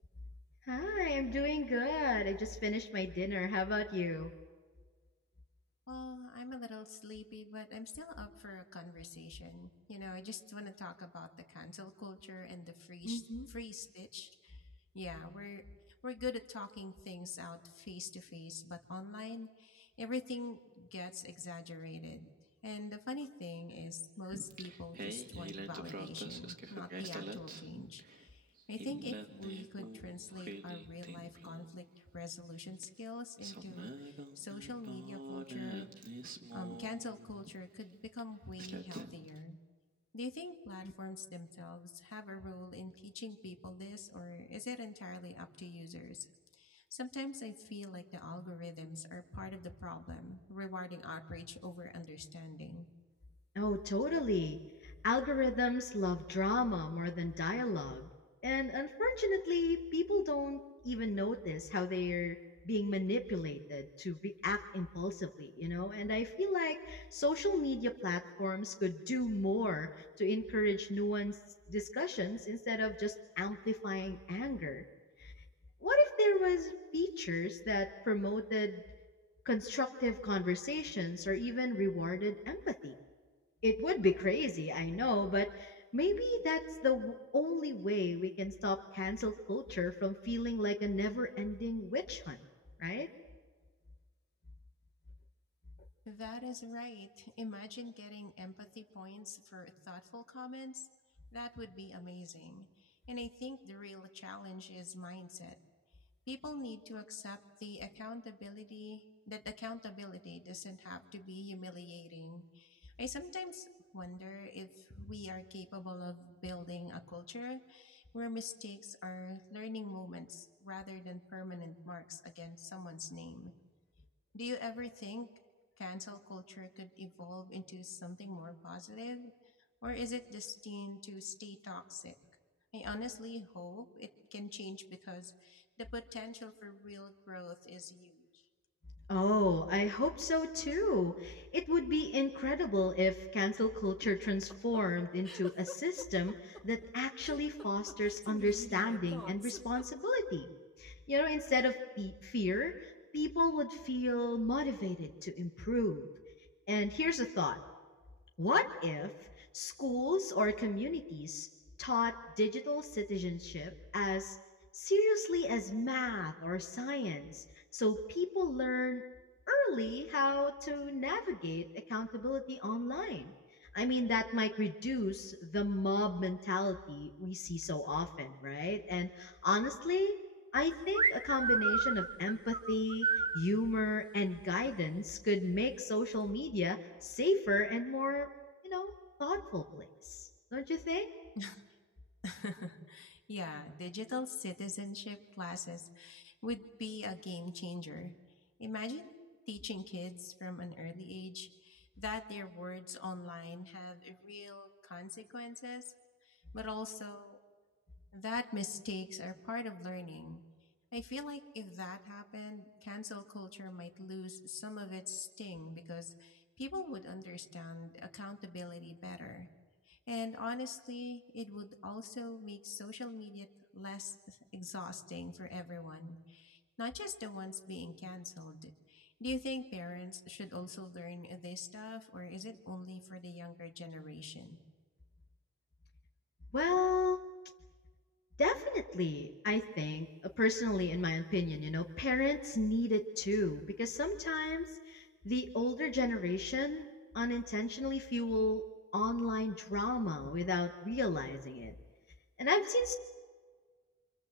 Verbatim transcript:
Hi, I'm doing good. I just finished my dinner. How about you? Well, I'm a little sleepy, but I'm still up for a conversation. You know, I just want to talk about the cancel culture and the free s- Mm-hmm. free stitch. Yeah, we're we're good at talking things out face to face, but online, everything gets exaggerated. And the funny thing is, most people Hej, just jag want gillar inte att prata så jag validation, ska not sjunga the actual istället. change. I think if we could Himlen är translate our oskyldigt real din life blå conflict resolution skills som into social media culture, ögonbadet är um, små. cancel culture could become way Slut. healthier. Do you think platforms themselves have a role in teaching people this, or is it entirely up to users? Sometimes I feel like the algorithms are part of the problem, rewarding outrage over understanding. Oh, totally. Algorithms love drama more than dialogue. And unfortunately, people don't even notice how they're being manipulated to react impulsively, you know? And I feel like social media platforms could do more to encourage nuanced discussions instead of just amplifying anger. What if there was features that promoted constructive conversations or even rewarded empathy? It would be crazy, I know, but maybe that's the w- only way we can stop cancel culture from feeling like a never-ending witch hunt, right? That is right. Imagine getting empathy points for thoughtful comments. That would be amazing. And I think the real challenge is mindset. People need to accept the accountability that accountability doesn't have to be humiliating. I sometimes wonder if we are capable of building a culture where mistakes are learning moments rather than permanent marks against someone's name. Do you ever think cancel culture could evolve into something more positive? Or is it destined to stay toxic? I honestly hope it can change because the potential for real growth is huge. Oh, I hope so too. It would be incredible if cancel culture transformed into a system that actually fosters Still reading my understanding and thoughts. responsibility. You know, instead of fe- fear, people would feel motivated to improve. And here's a thought: what if schools or communities taught digital citizenship as seriously as math or science, so people learn early how to navigate accountability online? I mean, that might reduce the mob mentality we see so often, right? And honestly, I think a combination of empathy, humor, and guidance could make social media safer and more, you know, thoughtful place. Don't you think? Yeah, digital citizenship classes would be a game changer. Imagine teaching kids from an early age that their words online have real consequences, but also that mistakes are part of learning. I feel like if that happened, cancel culture might lose some of its sting because people would understand accountability better. And honestly, it would also make social media t- less exhausting for everyone, not just the ones being canceled. Do you think parents should also learn this stuff, or is it only for the younger generation? Well, definitely. I think, uh, personally, in my opinion, you know, parents need it too, because sometimes the older generation unintentionally fuel online drama without realizing it. And I've seen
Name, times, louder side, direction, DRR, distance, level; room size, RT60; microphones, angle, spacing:
voice 1, 0.7-4.3 13.0-13.5 53.5-54.6 54.8-58.1 58.4-62.4 62.6-69.9 70.2-71.4 71.7-74.8 75.2-75.3 75.8-78.8 79.4-82.9 83.6-92.4 92.8-93.1 139.1-150.5 150.8-156.1 156.7-157.6 158.4-159.1 159.5-161.5 161.8-164.4 164.7-167.4 167.7-169.0 169.5-173.3 173.7-180.1 180.5-183.1 183.3-188.3 188.6-188.9 189.2-191.1 236.5-237.2 238.4-240.1 240.4-246.9 247.1-248.6 248.9-251.7 252.4-252.9, left 2 dB, 50° left, 5 dB, 1.2 m, -33 dB
voice 2, 5.9-13.2 13.5-14.6 14.9-15.6 16.0-22.3 22.6-28.4 28.7-31.9 32.1-35.9 36.5-39.6 40.1-46.3 46.6-52.9 96.1-100.9 101.3-102.7 103.1-105.5 106.3-113.7 113.9-123.5 124.3-125.3 125.8-129.3 129.8-132.1 132.7-138.2 191.4-191.6 192.2-198.1 198.6-199.1 199.5-205.8 206.3-207.4 208.1-210.4 210.9-219.5 219.9-223.5 223.7-234.6, left 3 dB, 80° left, 6 dB, 2.0 m, -44 dB
Singing, 24.3-28.3 28.6-31.8 32.8-32.9 33.4-37.6 38.2-38.3 38.6-39.4, right 2 dB, 45° right, 1.8 m, -47 dB
sound 1, 144.0-150.3, equal, ahead, 1.7 m, -48 dB
sound 2, 180.9-183.4, right 4 dB, 25° right, 0.7 m, -30 dB
26.5 x 26.0 x 7.7 m, 1.4 s
head